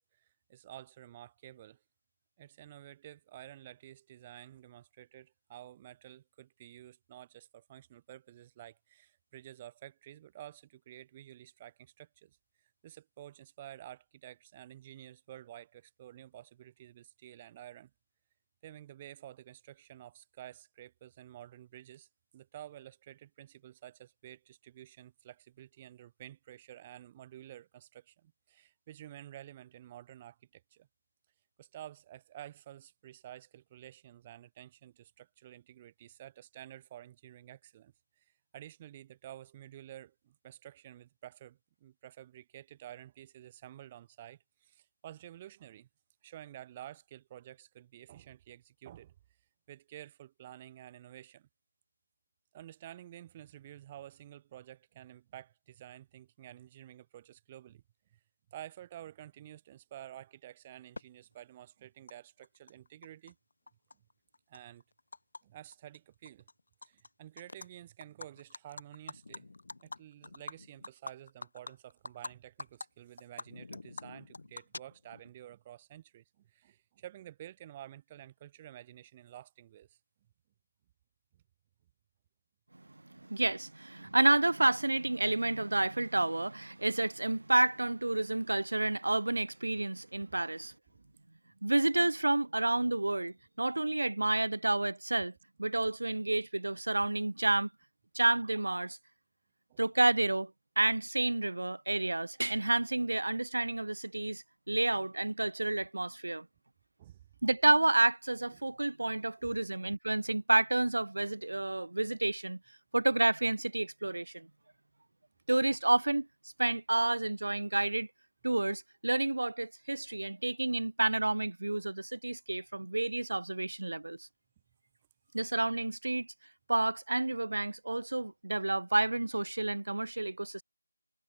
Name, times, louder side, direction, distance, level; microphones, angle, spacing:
voice 1, 0.0-1.8 2.4-12.4 12.8-17.9 18.6-22.1 22.3-30.9 31.6-38.3 38.5-45.9 46.2-49.1 49.7-51.5 52.5-57.8 58.1-58.2 58.5-63.4 64.5-64.8 65.4-66.5 66.8-69.5 69.8-80.0 84.0-84.1 90.3-90.4 99.7-99.8 107.0-107.2 108.5-108.8 109.4-109.5, right 12 dB, 15° right, 2.1 m, -51 dB
Animal, 61.0-61.1 62.1-62.2 62.4-63.3 63.7-65.4 65.7-66.0 66.3-67.1 67.4-67.7 68.0-72.3 72.6-72.9 73.2-75.3, left 3 dB, 45° left, 0.5 m, -45 dB
voice 2, 83.1-90.7 91.6-95.3 95.6-97.7 98.1-99.0 99.8-100.5 100.8-106.5 107.4-112.6 112.9-114.5 115.5-116.3 116.6-118.1 118.4-124.3 125.3-126.3 126.7-130.6, right 2 dB, 65° right, 0.7 m, -30 dB
figure-of-eight pair, 170°, 0 cm